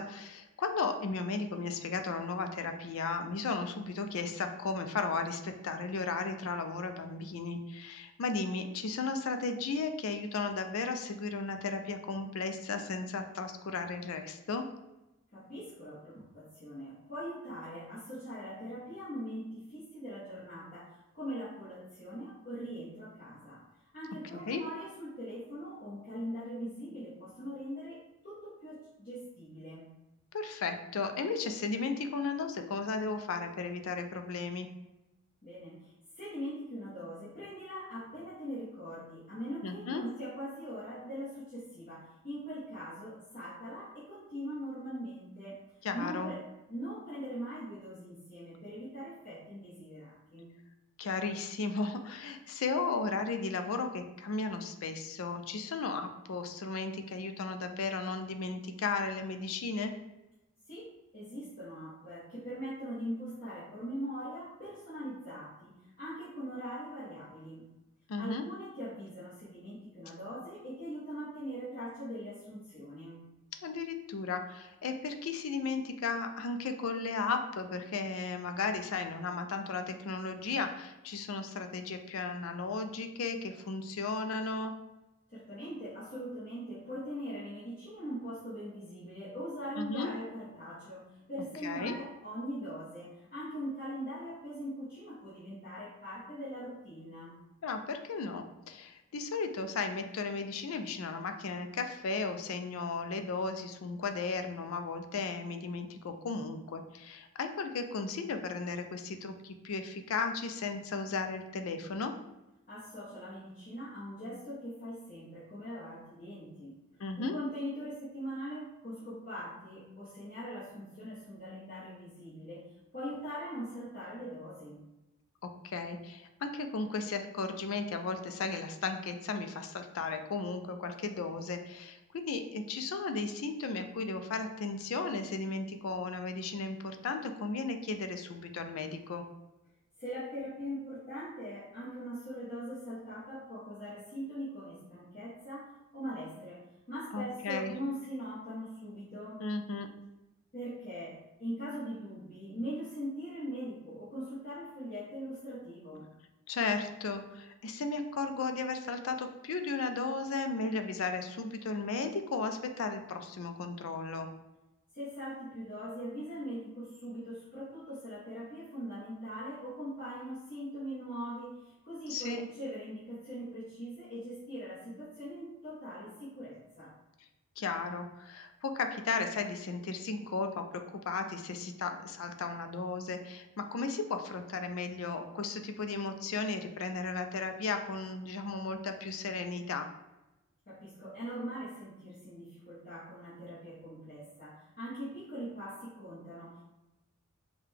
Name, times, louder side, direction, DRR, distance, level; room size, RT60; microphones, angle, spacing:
voice 1, 0.0-14.6 24.3-24.6 30.3-34.7 39.6-40.0 45.8-46.3 51.0-59.9 68.1-68.5 73.6-84.7 89.8-90.1 91.3-92.0 97.6-112.1 117.0-117.4 125.4-139.2 147.1-147.7 149.4-149.9 156.5-164.3 172.1-172.4 177.6-189.9, left 4 dB, 85° left, 7 dB, 0.4 m, -35 dB
voice 2, 15.3-23.6 23.9-29.9 35.4-45.6 45.9-46.4 46.7-50.5 60.7-67.7 68.2-73.2 85.3-97.3 112.7-116.8 117.2-122.6 122.9-124.8 140.0-146.6 146.9-149.4 150.5-151.1 151.4-156.1 164.9-176.9 190.7-196.6, equal, 40° left, -10 dB, 1.0 m, -41 dB
4.9 x 2.3 x 3.3 m, 0.97 s
head